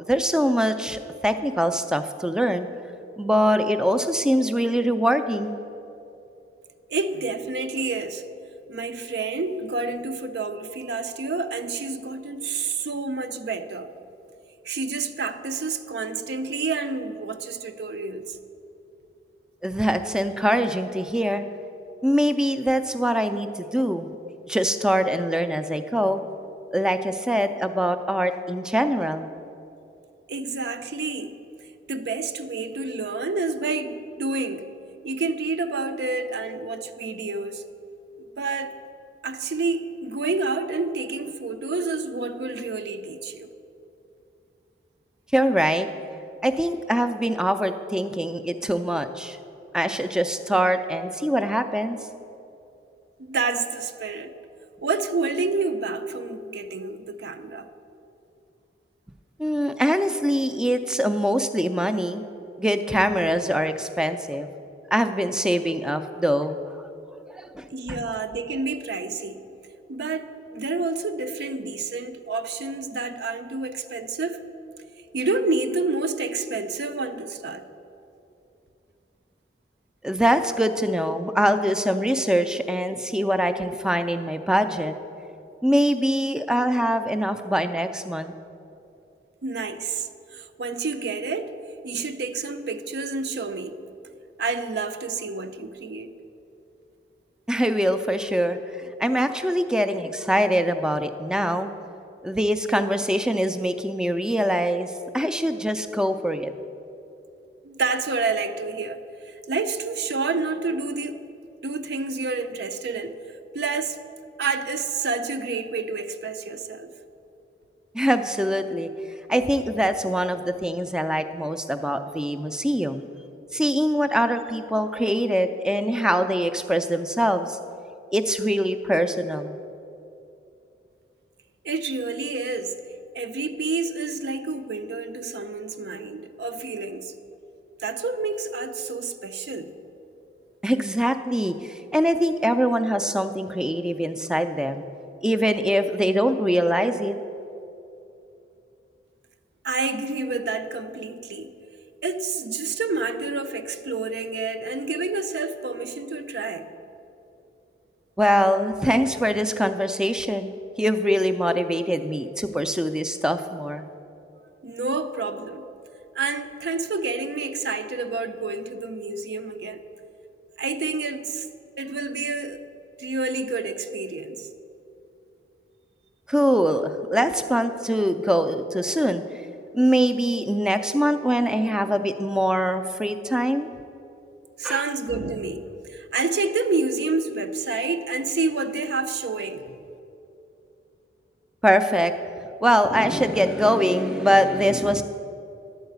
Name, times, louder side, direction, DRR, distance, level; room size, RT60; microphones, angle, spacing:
voice 1, 0.0-2.7 3.2-5.6 19.6-21.4 22.0-24.1 24.5-26.2 26.7-29.3 45.3-45.9 46.4-49.4 49.7-52.0 59.4-62.2 62.6-64.5 64.9-66.6 67.3-68.1 80.0-84.9 85.6-88.3 97.5-101.7 102.2-106.5 117.9-118.9 119.3-123.0 123.5-127.6 128.1-129.6 140.6-144.8 145.2-147.1 158.2-160.5 160.8-163.9 176.3-179.2 179.7-183.7 184.6-184.8 191.6-192.1 192.6-195.0, equal, 5° right, 9 dB, 0.3 m, -23 dB
voice 2, 6.9-8.2 8.7-13.9 14.6-18.4 30.3-31.4 31.9-34.7 35.0-37.6 38.2-38.7 39.2-43.5 53.2-54.3 54.8-57.7 67.7-69.4 69.9-74.4 75.1-77.6 89.4-91.5 91.8-93.8 94.4-96.1 107.6-111.2 111.6-113.2 113.5-114.0 114.4-116.9 131.6-132.7 133.1-137.1 137.8-139.7 149.6-151.5 152.0-156.7 164.6-165.7 166.1-169.8 170.6-171.5 171.8-172.6 173.0-174.5 184.6-189.7, right 3 dB, 65° right, 10 dB, 0.5 m, -29 dB
11.0 x 4.8 x 8.0 m, 2.7 s
head